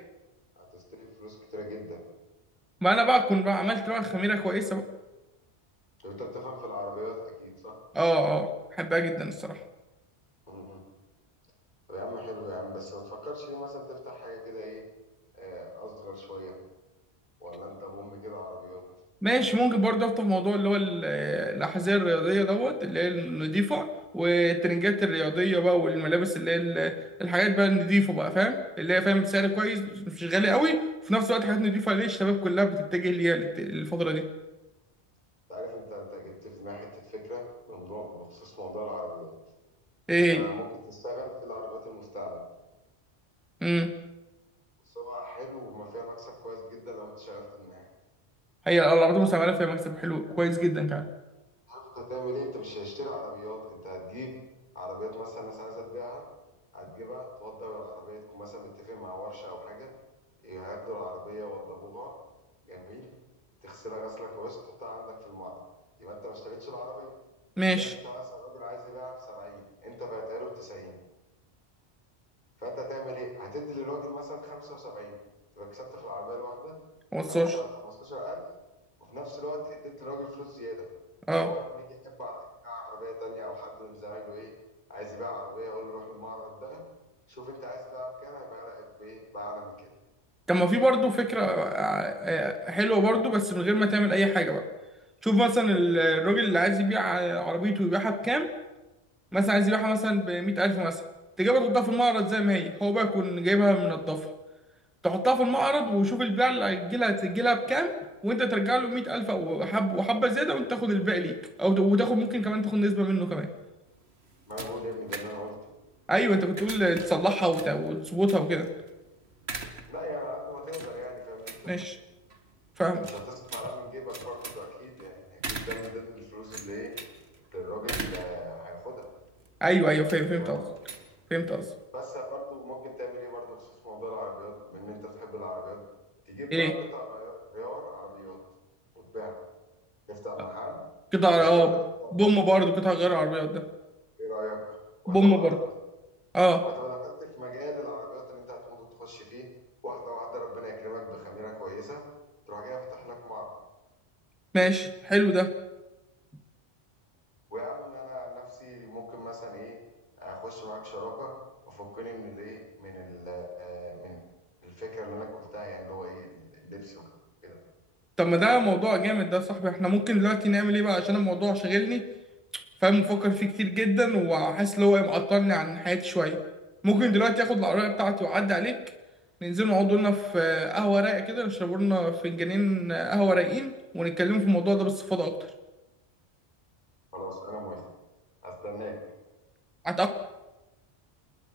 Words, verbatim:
هتصرفي فلوس كتيرة جدا. ما انا بقى اكون بقى عملت بقى خميره كويسه بقى. انت بتفهم في العربيات اكيد صح؟ اه اه بحبها جدا الصراحه. مم. طب يا عم حلو يا عم، بس ما تفكرش ليه مثلا تفتح حاجة كده ايه، آه، اصغر شوية، ولا انت بوم كده عربيات؟ ماشي، ممكن برضه افتح موضوع اللي هو ال- الاحذيه الرياضيه دوت اللي هي النضيفه، والترنجات الرياضيه بقى، والملابس اللي هي ال- الحاجات بقى النضيفه بقى، فاهم؟ اللي هي فاهم بسعر كويس، مش غالي قوي، وفي نفس الوقت حاجات نضيفه ليه الشباب كلها بتتجه ليها الت- الفتره دي. انت عارف، انت انت جبت في دماغي حتة فكرة موضوع بخصوص موضوع العربيات. انت ايه؟ ممكن تشتغل في العربيات المستعملة. امم. بس هو حلو وما فيها مكسب كويس جدا لو انت شغلت دماغك. هي العربيات المستعمله فيها مكسب حلو كويس جدا كمان. عارف انت هتعمل ايه؟ انت مش هتشتري عربيات، انت هتجيب عربيات مثلا ناس عايزه تبيعها، هتجيبها توضب العربيه، تكون مثلا متفق مع ورشه او حاجه، ياخدوا العربيه يوضبوها. جميل. تغسلها غسله كويسه، تحطها عندك في المعرض. يبقى انت ما اشتريتش العربيه. لا، ماشي. انت مثلا راجل عايز يبيعها ب سبعين، انت بعتها له ب تسعين. فانت هتعمل ايه؟ هتدي للراجل مثلا خمسة وسبعين، تبقى كسبت في العربيه الواحده خمستاشر. مثلا خمستاشر ألف، وفي نفس الوقت اديت للراجل فلوس زياده. فهو اه. لما يجي يحب ع- يبيع عربيه تانية، او حد من زمايله ايه عايز يبيع عربيه، يقول له روح المعرض ده، شوف انت عايز تبيعها بكام، هيبيع لك بايه، باعلى من كده. طب ما في برضه فكرة آه، آه، حلوة برضه، بس من غير ما تعمل أي حاجة بقى. شوف مثلا ال- الراجل اللي عايز يبيع عربيته يبيعها بكام. مثلا عايز يبيعها مثلا بمية ألف مثلا، تجيبها تحطها في المعرض زي ما هي، هو بقى يكون جايبها منضفة، تحطها في المعرض وشوف البيع اللي هتجيلها هتجيلها بكام، وأنت ترجع له مية ألف أو حب وحبة زيادة، وأنت تاخد الباقي ليك، أو وتاخد ممكن كمان تاخد نسبة منه كمان. ما انا بقول يا ابني ده اللي انا قلته. أيوه أنت بتقول تصلحها وت- وتظبطها وكده. لا يعني على قد ما تقدر، يعني فاهم انت. ماشي. انت فاهم. مش هتصرف عليها من جيبك برضه اكيد، يعني اكيد ده من ضمن الفلوس اللي ايه، اللي الراجل آه، هياخدها. أيوه أيوه فاهم، فهمت فاهم قصدك. قصدي؟ فهمت قصدك. بس برضو ممكن تعمل ايه برضو بخصوص موضوع العربيات، بما ان انت بتحب العربيات، تجيب بقى إيه؟ قطع غيار غيار عربيات وتبيعها، تفتح محل قطع وتشتري منها اه قطع غيار. بوم برضه، قطع غير العربيات ده. ايه رأيك؟ بوم وهتبقى برضه. دخلت اه. وهتبقى دخلت في مجال العربيات اللي انت هتموت وتخش فيه. واحدة واحدة ربنا يكرمك بخميرة كويسة، تروح جاي فاتح لك معرض. ماشي حلو ده. ويا عم انا عن نفسي ممكن مثلا ايه، اخش معاك شراكة، وفكني من الايه، من ال آه، من الفكرة اللي انا قلتها، يعني اللي هو ايه، اللبس وكده. طب ما ده موضوع جامد ده يا صاحبي، احنا ممكن دلوقتي نعمل ايه بقى عشان الموضوع شاغلني، فاهم؟ مفكر فيه كتير جدا، وحاسس ان هو معطلني عن حياتي شويه. ممكن دلوقتي اخد العربيه بتاعتي واعدي عليك، ننزل نقعد لنا في قهوه رايقه كده، نشرب لنا فنجانين قهوه رايقين، ونتكلم في الموضوع ده باستفاضه اكتر. خلاص انا موافق، هستناك. أعتقد.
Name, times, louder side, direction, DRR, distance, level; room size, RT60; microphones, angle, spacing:
voice 1, 0.6-2.0 6.0-7.8 10.5-10.8 11.9-14.8 15.3-16.6 17.4-18.8 35.5-39.3 40.1-42.4 44.8-47.9 51.7-54.4 54.7-56.2 56.7-59.9 60.4-62.1 62.6-63.1 63.6-65.6 66.0-67.1 67.8-71.0 72.6-75.2 75.6-76.8 77.2-78.4 79.1-80.9 81.4-84.5 84.9-86.8 87.3-89.9 114.5-115.6 119.9-121.7 122.8-123.2 123.5-126.9 127.5-129.0 130.4-130.7 131.9-135.8 136.3-138.4 138.9-139.4 140.1-140.8 141.4-142.3 144.2-144.8 145.0-145.7 146.6-149.5 149.8-152.0 152.5-153.5 157.5-159.8 160.2-161.4 161.7-164.2 164.6-167.0 167.4-167.6 177.9-178.0 187.1-187.8 188.4-189.0, left 1 dB, 40° left, -1 dB, 6.1 m, -39 dB
voice 2, 2.8-4.8 8.0-9.6 19.2-34.2 40.1-40.4 43.6-43.9 48.7-51.1 67.6-67.9 77.1-77.6 81.3-81.5 90.5-94.6 95.2-98.5 99.3-101.0 101.4-104.3 105.0-107.9 108.2-113.5 116.1-118.7 121.7-122.0 122.8-123.1 129.6-130.6 131.3-131.7 136.5-136.7 141.1-141.8 142.1-143.6 145.1-145.6 146.3-146.6 154.5-155.5 168.2-172.1 172.5-176.4 176.8-178.8 179.4-185.4 189.8-190.1, equal, ahead, 5 dB, 2.1 m, -25 dB
sound 1, 113.9-131.8, right 3 dB, 65° right, 2.3 m, -42 dB
29.0 x 21.0 x 6.1 m, 1.1 s
omnidirectional pair, 1.2 m